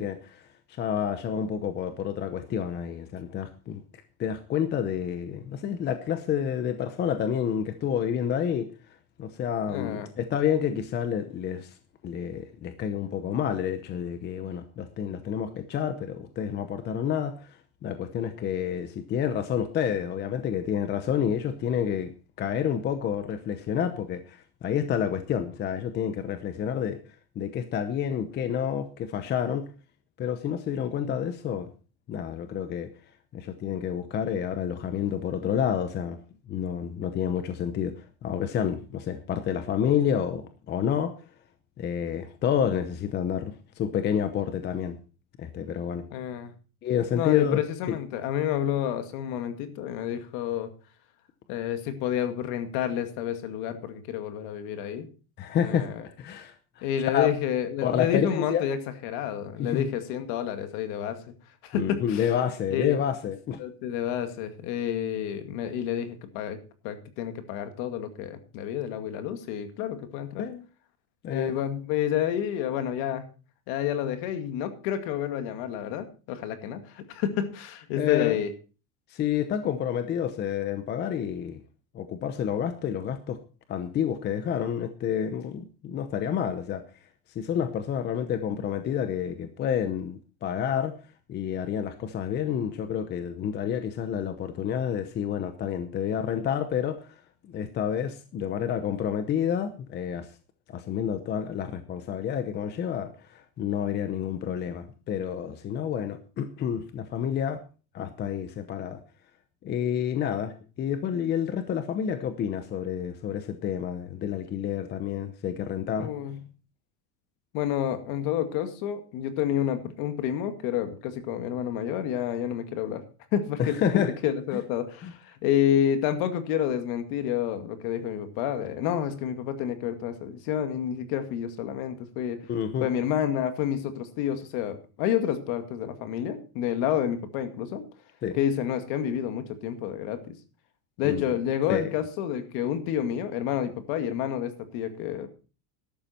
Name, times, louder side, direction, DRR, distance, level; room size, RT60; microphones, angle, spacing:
voice 1, 0.0-3.8 4.2-8.7 9.2-11.8 12.0-22.1 22.4-27.0 27.4-29.7 30.2-31.7 32.1-32.9 33.3-36.2 36.5-41.1 41.8-45.0 45.4-46.1 46.8-47.6 47.9-48.0 55.4-57.3 57.8-58.6 59.6-59.9 61.7-63.6 70.4-70.6 71.2-71.5 78.0-78.4 79.1-81.6 81.9-83.4 83.7-86.8 87.3-90.9 91.3-100.3 100.7-107.6 107.9-109.0 109.6-116.1 123.6-124.1 125.0-125.1 132.5-132.9 138.2-138.4 141.0-141.2 141.7-141.9, left 8 dB, 25° left, 10 dB, 0.8 m, -29 dB
voice 2, 9.7-10.1 46.1-46.5 47.2-50.7 51.5-55.1 55.6-56.0 56.8-58.8 59.0-61.3 61.6-62.3 62.7-63.0 63.6-66.6 66.8-70.4 71.3-73.3 73.7-78.5 116.0-116.4 117.5-123.0 123.3-132.4 132.8-137.8 138.3-140.3 141.0-145.3, left 10 dB, 50° left, 9 dB, 2.2 m, -29 dB
13.5 x 12.0 x 4.4 m, 0.36 s
supercardioid pair, 165°, 44 cm